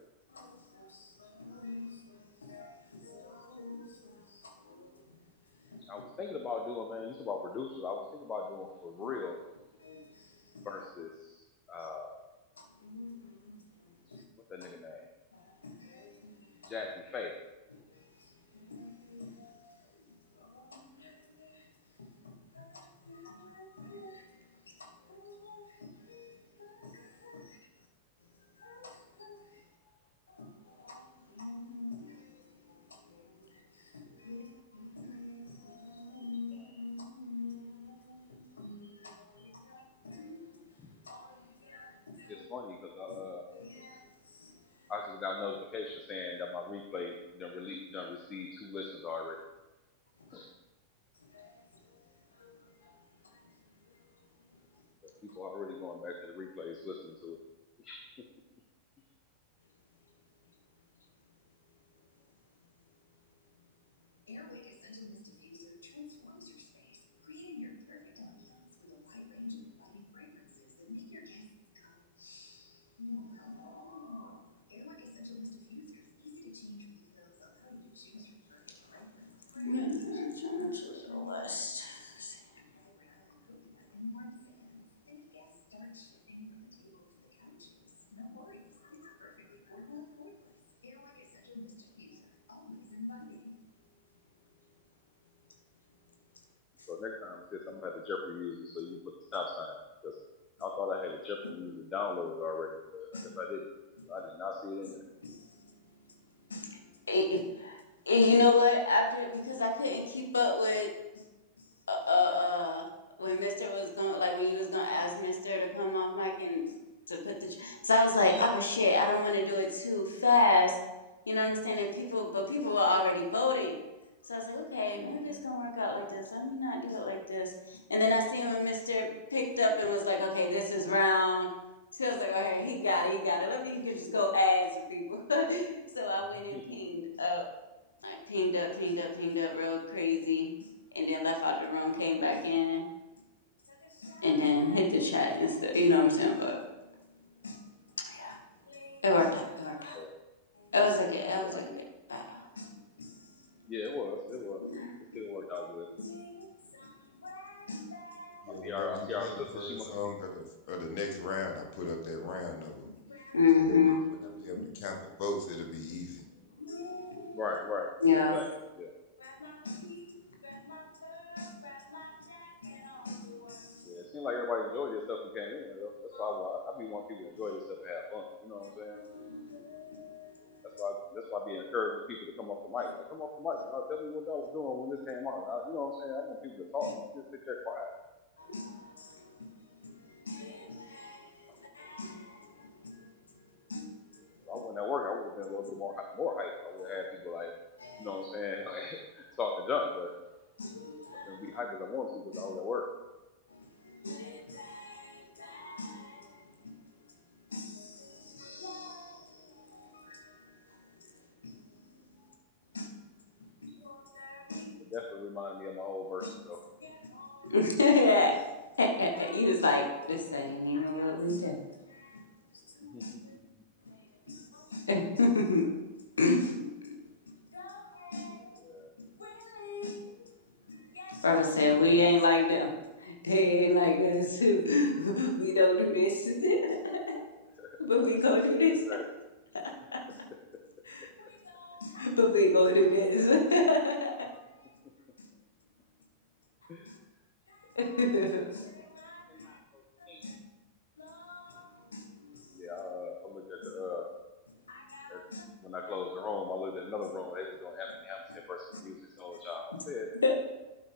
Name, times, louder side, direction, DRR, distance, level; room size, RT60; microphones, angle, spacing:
voice 1, 1.2-1.9 2.4-4.0 4.7-4.9 5.7-5.8 9.0-9.1 9.8-10.0 10.5-10.6 12.8-13.1 13.5-13.6 14.1-14.2 15.6-16.3 18.7-19.7 20.7-21.1 21.4-21.5 22.0-24.2 25.1-27.4 28.6-28.9 29.2-29.4 30.4-30.5 30.8-31.0 31.3-32.2 33.9-39.1 39.4-40.4 41.1-41.3 41.7-42.4 43.1-43.2 43.5-44.0 51.3-51.5 52.4-52.5 64.3-65.2 65.5-66.5 67.3-68.3 69.1-69.6 69.9-70.2 70.9-71.4 72.2-72.6 73.0-74.4 74.7-75.8 76.2-76.8 77.2-77.3 77.6-78.3 78.9-79.1 79.5-82.4 83.9-84.3 85.1-85.4 85.7-86.5 87.4-87.5 88.1-88.6 89.2-89.3 89.7-90.3 90.8-91.6 92.0-92.1 92.5-93.4 103.1-103.3 105.2-105.4 106.5-106.8 107.1-107.8 108.1-110.9 111.9-112.9 113.2-116.7 117.1-120.8 121.3-123.8 124.3-131.5 132.0-137.4 138.0-140.5 140.9-142.9 144.0-146.6 147.4-147.6 148.0-148.4 148.7-150.0 150.7-151.7 152.1-152.7 153.0-153.1 154.6-154.9 155.3-156.5 156.7-156.9 157.2-158.6 163.1-164.5 166.6-167.6 168.0-168.4 169.2-170.1 170.4-173.9 176.1-176.3 178.6-180.3 180.7-180.8 186.8-186.9 188.4-189.2 190.3-191.3 191.7-193.0 193.7-193.9 196.8-197.0 197.8-198.2 200.6-201.5 202.3-202.5 203.8-206.4 207.5-210.4 211.4-211.5 212.7-212.9 213.8-214.7 216.2-216.3 216.8-218.4 218.8-221.6 221.9-222.2 222.8-223.4 224.3-225.7 226.2-227.0 227.5-228.5 229.2-230.1 230.7-232.7 233.0-237.2 237.8-239.0 239.9-240.3 240.8-241.3 241.5-244.3 246.9-247.0 247.7-249.6 250.2-250.4 251.0-252.0 253.6-253.7 254.7-255.4 258.3-258.4 258.7-258.8 260.2-260.3, left 3 dB, 75° left, 4 dB, 1.1 m, -31 dB
voice 2, 5.9-9.4 10.6-11.1 11.7-12.2 14.5-15.0 16.7-17.3 36.6-36.7 42.5-43.4 44.9-49.4 50.3-50.5 55.4-57.4 57.8-58.1 96.9-99.0 99.3-99.8 100.0-100.1 100.6-103.1 103.4-103.6 104.1-105.0 125.0-125.4 136.5-136.8 149.8-150.1 151.4-151.8 153.7-154.6 155.1-155.9 158.6-159.8 167.3-168.4 168.8-168.9 173.9-175.9 176.2-179.0 180.8-187.9 194.5-197.5 198.0-200.1 201.3-202.8 214.9-216.6 222.9-223.2 228.6-228.9 237.6-237.7 238.8-239.0 246.7-246.9 249.3-249.6 250.1-250.2 252.5-254.1 255.1-255.2 255.6-258.2 258.5-260.1, left 4 dB, 25° left, 2 dB, 1.0 m, -38 dB
voice 3, 158.4-163.0 163.5-166.2, left 3 dB, 50° left, 4 dB, 1.4 m, -38 dB
12.0 x 5.7 x 3.4 m, 1.0 s
figure-of-eight pair, 90°, 0 cm